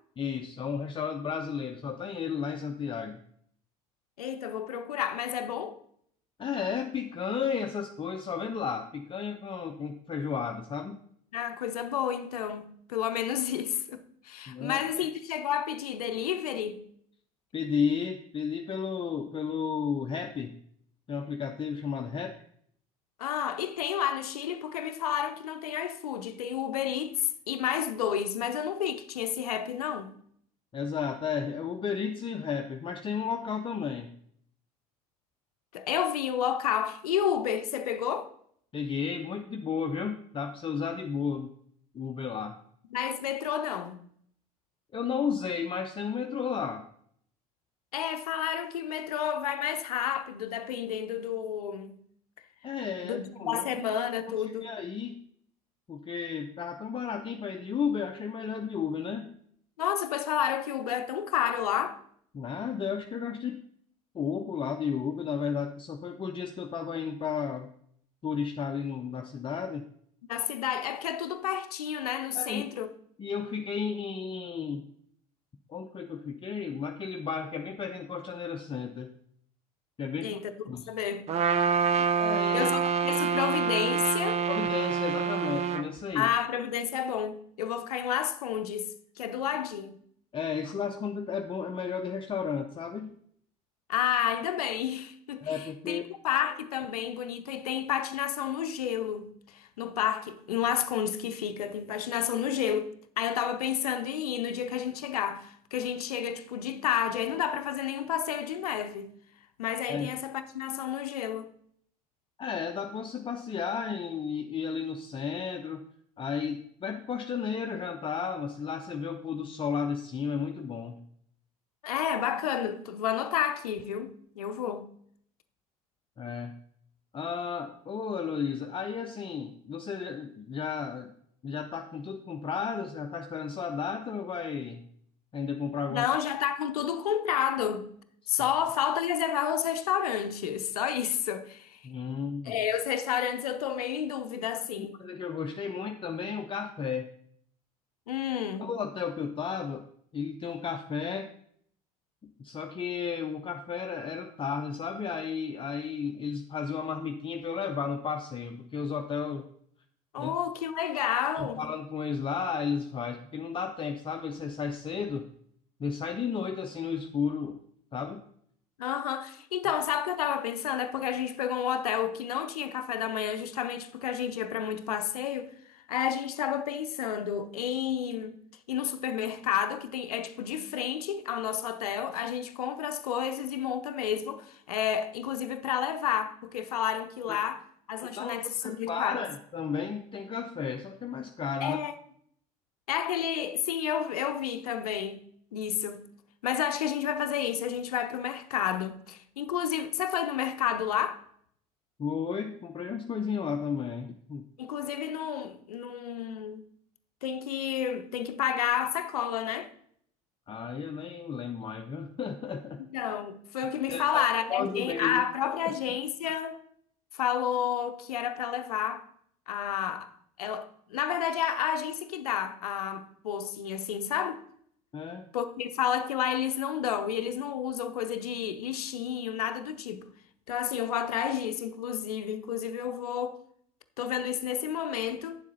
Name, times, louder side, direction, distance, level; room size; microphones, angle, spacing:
voice 1, 0.2-3.2 6.4-11.0 14.5-15.1 17.5-20.5 21.1-22.3 30.7-34.1 38.7-41.5 41.9-42.6 44.9-46.8 52.6-53.7 54.6-55.2 55.9-59.3 62.3-63.6 64.1-67.7 68.2-69.9 72.3-72.6 73.2-74.8 75.7-79.1 80.0-80.4 80.7-80.9 82.2-82.7 84.5-86.3 90.3-93.2 95.4-96.0 109.9-110.1 112.4-115.8 116.2-121.0 126.2-126.5 127.1-131.1 131.4-134.8 135.3-136.1 138.4-138.5 141.8-142.6 144.8-147.1 148.6-149.8 150.1-151.3 152.2-159.5 160.2-160.3 161.4-165.3 165.8-167.6 167.9-168.2 187.3-187.4 188.2-191.8 202.0-204.4 210.5-212.8 213.9-214.2 214.5-215.3 224.9-225.3, left 6 dB, 25° left, 0.7 m, -33 dB
voice 2, 4.2-5.8 11.3-16.8 23.2-30.1 35.7-38.3 42.9-44.0 47.9-52.0 53.0-54.7 59.8-62.0 70.3-72.9 80.2-80.5 80.9-81.3 82.5-84.4 86.1-90.0 93.9-96.0 96.2-109.1 109.6-111.5 121.8-124.9 135.9-137.9 138.3-141.9 142.5-145.0 148.1-148.7 160.1-161.6 168.8-178.4 178.7-189.2 191.6-191.9 192.9-195.2 195.5-196.0 196.4-201.2 204.6-206.6 207.2-209.7 212.9-216.6 217.1-219.1 219.5-220.1 220.4-224.4 225.3-230.1 230.5-233.4 234.0-235.4, left 10 dB, 80° left, 0.6 m, -31 dB
Trumpet, 81.3-85.8, right 6 dB, 35° right, 0.7 m, -26 dB
9.4 x 7.3 x 4.1 m
figure-of-eight pair, 65°, 19 cm